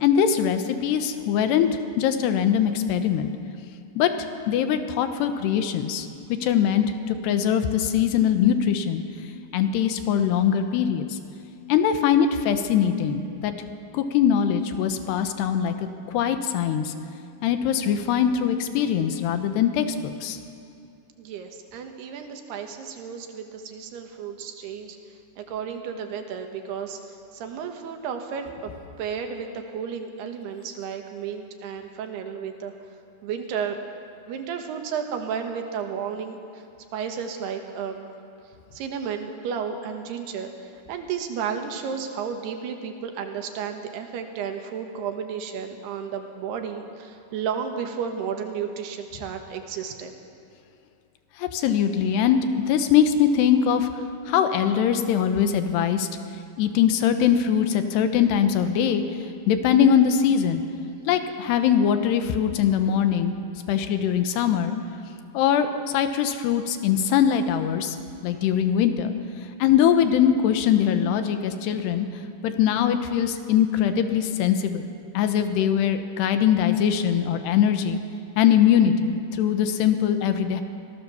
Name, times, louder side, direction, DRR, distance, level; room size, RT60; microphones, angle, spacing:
voice 1, 0.0-1.7 2.0-3.3 4.0-4.1 4.5-6.1 6.4-9.0 9.5-11.2 11.7-13.5 13.9-15.7 16.1-16.9 17.4-20.4 51.4-52.4 52.7-53.9 54.3-56.1 56.6-59.0 59.5-60.6 61.1-63.3 63.7-64.7 65.3-68.0 68.2-69.1 69.6-72.1 72.4-74.9 75.1-78.0 78.4-80.6, left 8 dB, 90° left, 8 dB, 3.2 m, -22 dB
voice 2, 21.2-25.0 25.4-27.0 27.3-28.7 29.0-29.5 29.7-32.7 33.2-33.8 34.3-36.4 36.9-38.1 38.7-40.5 40.9-50.1, right 7 dB, 75° right, 5 dB, 3.4 m, -32 dB
25.0 x 18.0 x 7.1 m, 2.6 s
omnidirectional pair, 4.7 m